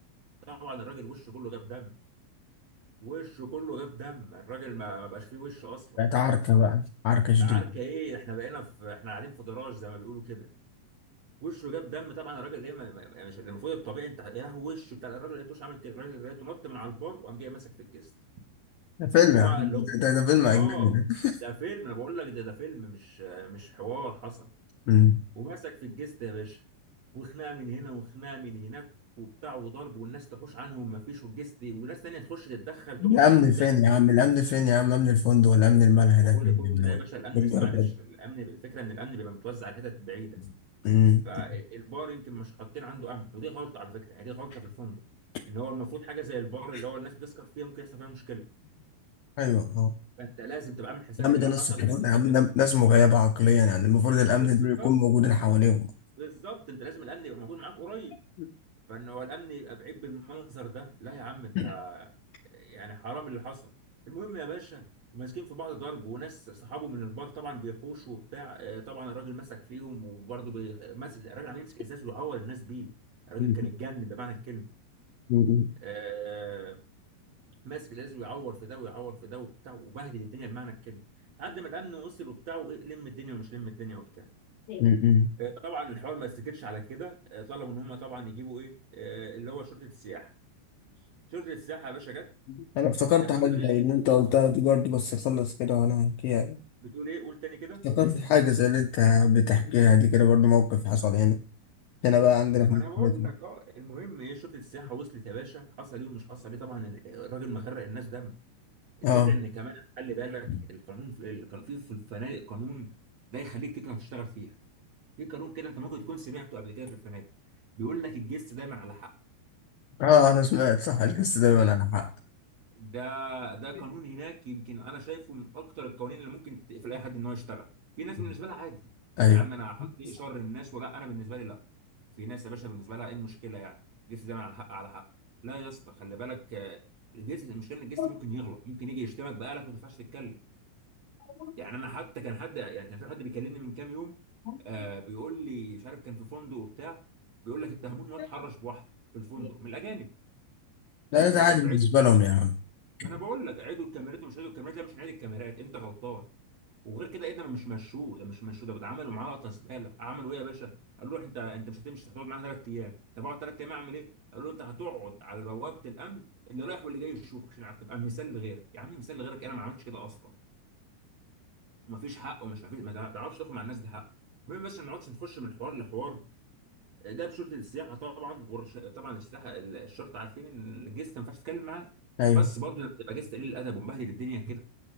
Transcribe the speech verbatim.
طبعا الراجل وشه كله جاب دم، وشه كله جاب دم، الراجل ما بقاش فيه وش اصلا. بقت عركة بقى، عركة شديدة. عركه ايه، احنا بقينا في احنا قاعدين في جراج زي ما بيقولوا كده. وشه جاب دم طبعا الراجل ايه، ما- ما- مش المفروض الطبيعي انت ايه وش بتاع الراجل، لقيتوش عامل كده، الراجل لقيته نط من على البار وقام جاي ماسك في الجسم. ده فيلم يا هو عم، اللي هو ده, ده فيلم أجنبي اه، ده. ده فيلم، انا بقول لك ده ده فيلم، مش مش حوار حصل. مم. ومسك في الجست يا باشا، وخناقه من هنا وخناقه من هناك وبتاع وضرب، والناس تخش عنهم ما فيش، والجست وناس تانية تخش تتدخل تحط الأمن فين يا عم؟ الأمن فين يا عم؟ أمن الفندق والأمن الملهى ده بقول لك فين؟ لا يا باشا، الامن بس بيكبر كده. معلش، الامن الفكره ان الامن بيبقى متوزع على حتت بعيده، مم. فالبار يمكن مش حاطين عنده امن، ودي غلطه على فكره، يعني دي غلطه في الفندق، ان هو المفروض حاجه زي البار اللي هو الناس بتسكر فيها ممكن يحصل فيها مشكله، أيوه أه. فانت لازم تبقى عامل الأمن حسابك ده لو ناس حصل سكران يا عم، ده ناس مغيبة عقليا، يعني المفروض الأمن دول يكون بالظبط. موجودين حواليهم. بالظبط، انت لازم الامن يبقى موجود معاك قريب، فان هو الامن يبقى بعيد بالمنظر ده، لا يا عم انت، يعني حرام اللي حصل. المهم يا باشا، ماسكين في بعض ضرب، وناس صحابه من البار طبعا بيحوشوا وبتاع، آه، طبعا الراجل مسك فيهم، وبرضه بي- ماسك الراجل عمال يمسك ازاز ويعور الناس بيه، الراجل كان اتجنن بمعنى الكلمه. مم. آه، ماسك الازاز ويعور في ده ويعور في ده وبتاع، وبهدل الدنيا بمعنى الكلمه، لحد ما الامن وصل وبتاع، ولم الدنيا ومش لم الدنيا وبتاع. مم. آه، طبعا الحوار ما استكتش على كده، آه، طلبوا ان هم طبعا يجيبوا ايه، آه، اللي هو شرطه السياحه. شرطه السياحه يا باشا جت. انا افتكرت حاجه زي اللي انت قلتها دي برضه، بس خلص كده وانا احكيها. بتقول ايه، قول تاني كده. افتكرت حاجه زي اللي انت بتحكيها دي كده برضه، موقف حصل هنا. هنا بقى عندنا في ما انا بقول منطقتنا. لك اه، المهم ايه، شرطه السياحه وصلت يا باشا، حصل ايه ومش حصل ايه، طبعا الراجل مغرق الناس دم. الفكره اه. ان كمان خلي بالك، القانون في القانون في في الفنادق قانون ده يخليك تكره تشتغل فيها. في قانون كده انت ممكن تكون سمعته قبل كده في الفنادق، بيقول لك الجست دايما على حق. اه انا سمعت صح، القصه دايما على حق. ده ده قانون هناك، يمكن انا شايفه من اكتر القوانين اللي ممكن تقفل اي حد ان هو يشتغل. في ناس بالنسبه لها عادي، يا ايوه. عم انا هحط اشاره للناس، ولا انا بالنسبه لي لا. في ناس يا باشا بالنسبه لها ايه المشكله يعني، الجسم ده على حق على حق. لا يا اسطى خلي بالك، آه، الجسم، المشكله ان الجسم ممكن يغلط، ممكن يجي يشتمك بقالك وما ينفعش تتكلم. يعني انا حتى كان حد، يعني كان في حد بيكلمني من كام يوم، آه بيقول لي مش عارف كان في فندق وبتاع، بيقول لك اتهموني ان انا اتحرش بواحده في الفندق من الاجانب. لا ده عادي انتوا عيدوا، بالنسبه لهم يا عم. ما انا بقول لك عيدوا الكاميرات ومش عيدوا الكاميرات، لا مش عيد الكاميرات، انت غلطان. وغير كده ايه، ده مش مشوه، ده مش مشوه، ده بيتعاملوا معاه تسهيله. عملوا ايه يا باشا؟ قالوا له انت انت مش هتمشي، هتقعد معانا ثلاث ايام. طب اقعد ثلاث ايام اعمل ايه؟ قالوا له انت هتقعد على بوابه الامن اللي رايح واللي جاي يشوفك، عشان تبقى مثال لغيرك. يا عم مثال لغيرك، انا ما عملتش كده اصلا، ومفيش حق ومش مفيش، ما تعرفش تاخد مع الناس دي حق. المهم بس ما نقعدش نخش من حوار لحوار. ده بشرطه السياحه طبعا، ورش- طبعا السياحه الشرطه عارفين ان الجست ما ينفعش تتكلم معاه، ايوه. بس برضه تبقى جست قليل الادب ومبهدل الدنيا كده.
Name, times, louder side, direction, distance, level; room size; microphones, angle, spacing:
voice 1, 0.5-1.9 3.0-6.0 7.4-10.5 11.4-18.1 19.3-19.9 20.5-21.0 21.4-24.5 25.4-26.6 27.1-28.9 29.2-34.0 36.2-40.4 41.2-45.0 45.5-48.4 50.2-51.9 52.2-52.4 54.4-54.9 56.2-58.1 58.9-62.1 62.5-63.7 64.1-64.8 65.1-72.9 73.3-74.7 75.8-76.8 77.6-81.0 81.4-84.3 85.4-90.3 91.3-92.3 93.2-93.9 96.8-97.8 102.6-108.3 109.0-112.9 113.3-114.5 115.2-117.2 117.8-119.1 121.6-121.8 122.8-127.7 128.0-128.8 129.3-131.6 132.2-133.8 134.1-135.1 135.4-136.8 137.1-140.4 141.6-144.2 144.6-147.0 147.4-148.8 149.1-150.1 151.3-151.8 152.1-152.2 153.0-156.2 156.8-164.1 164.3-170.3 171.9-174.1 174.5-176.2 177.0-181.9 182.3-184.6, right 4 dB, 55° right, 1.9 m, -39 dB
voice 2, 6.0-7.6 19.0-21.4 24.9-25.2 33.0-37.0 37.3-37.9 40.8-41.2 49.4-49.9 51.2-55.9 61.6-61.7 73.4-73.6 75.3-75.7 84.7-85.3 92.8-96.6 97.8-101.4 102.0-103.3 109.0-109.4 110.5-110.6 120.0-122.1 129.2-129.4 138.0-138.1 141.4-141.5 144.5-144.6 151.1-152.6 182.2-182.5, left 9 dB, 75° left, 2.1 m, -22 dB
16.5 x 7.2 x 5.1 m
omnidirectional pair, 5.1 m